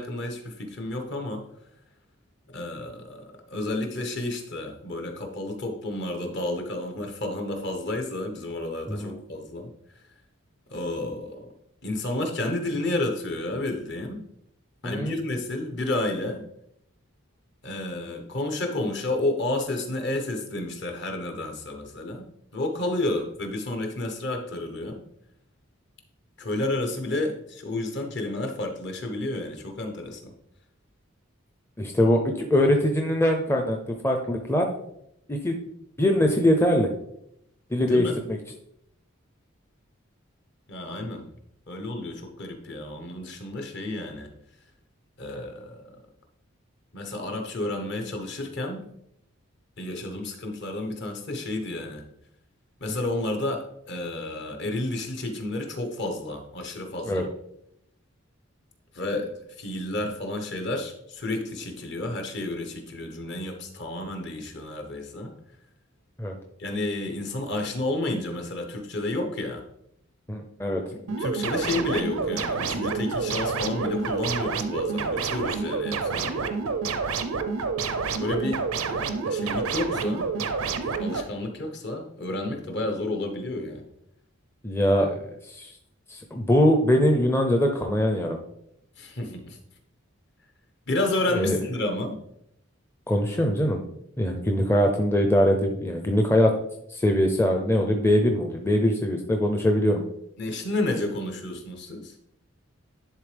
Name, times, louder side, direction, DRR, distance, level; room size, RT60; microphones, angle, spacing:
voice 1, 0.0-1.4 2.5-9.7 10.7-11.5 11.8-14.2 14.8-16.5 17.6-22.3 22.5-25.0 26.4-30.3 37.8-38.2 40.7-41.3 41.7-44.3 45.2-46.0 46.9-48.9 49.8-52.0 52.8-57.3 58.9-65.3 66.6-69.6 70.9-76.3 78.2-78.6 78.9-80.3 81.0-83.8 89.0-89.6 90.9-92.2 100.4-102.1, left 2 dB, 55° left, 4 dB, 1.1 m, -31 dB
voice 2, 8.9-9.2 14.8-15.2 31.8-34.7 35.3-35.6 36.0-36.9 37.7-38.4 57.0-57.2 66.2-66.3 70.3-70.8 84.6-85.1 85.5-85.7 86.1-88.4 91.3-91.6 93.1-93.8 94.2-96.5 96.9-100.0, left 1 dB, 10° left, 2 dB, 0.5 m, -22 dB
sound 1, 71.1-81.2, right 5 dB, 90° right, 0.6 m, -28 dB
10.5 x 3.8 x 3.4 m, 0.75 s
head